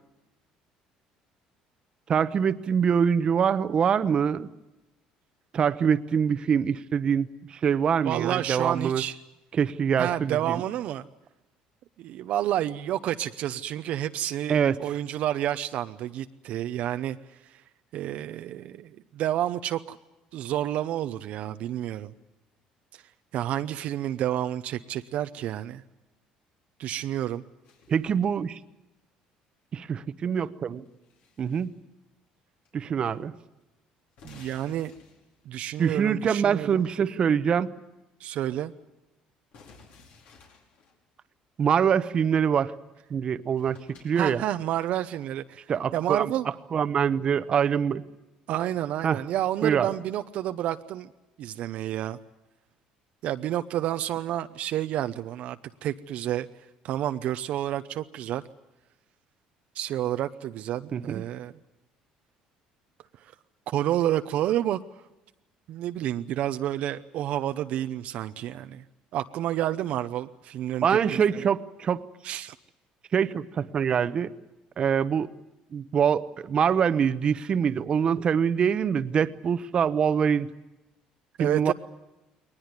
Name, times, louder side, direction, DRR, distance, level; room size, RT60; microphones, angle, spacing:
voice 1, 2.1-4.5 5.5-9.0 9.5-10.6 14.5-14.8 27.9-28.6 29.7-30.8 31.4-31.7 32.7-33.3 35.8-37.7 41.6-42.7 43.1-44.4 45.7-46.3 46.7-48.0 49.0-49.2 49.6-49.9 60.9-61.2 70.8-72.4 73.1-74.3 74.8-75.3 75.7-80.5 81.4-81.7, right 7 dB, 40° right, 14 dB, 0.9 m, -24 dB
voice 2, 8.0-9.2 10.0-11.1 12.0-17.2 17.5-17.6 17.9-20.0 20.3-22.1 22.9-23.0 23.3-25.8 26.8-27.4 34.2-34.9 35.5-36.8 38.2-38.7 44.1-45.6 45.9-46.5 48.5-51.1 51.4-52.2 53.2-56.5 56.8-58.4 59.7-61.5 63.7-64.8 65.7-68.8 69.1-71.5 72.2-72.5 81.4-81.7, right 12 dB, 65° right, 9 dB, 0.7 m, -29 dB
sound 1, 27.6-28.3 30.7-31.7 32.7-33.1 33.4-33.5 34.1-35.5 39.5-41.0 43.1-43.2 43.6-44.2, left 4 dB, 70° left, 5.1 m, -54 dB
21.0 x 19.5 x 9.7 m, 1.0 s
cardioid pair, 115°, 3 cm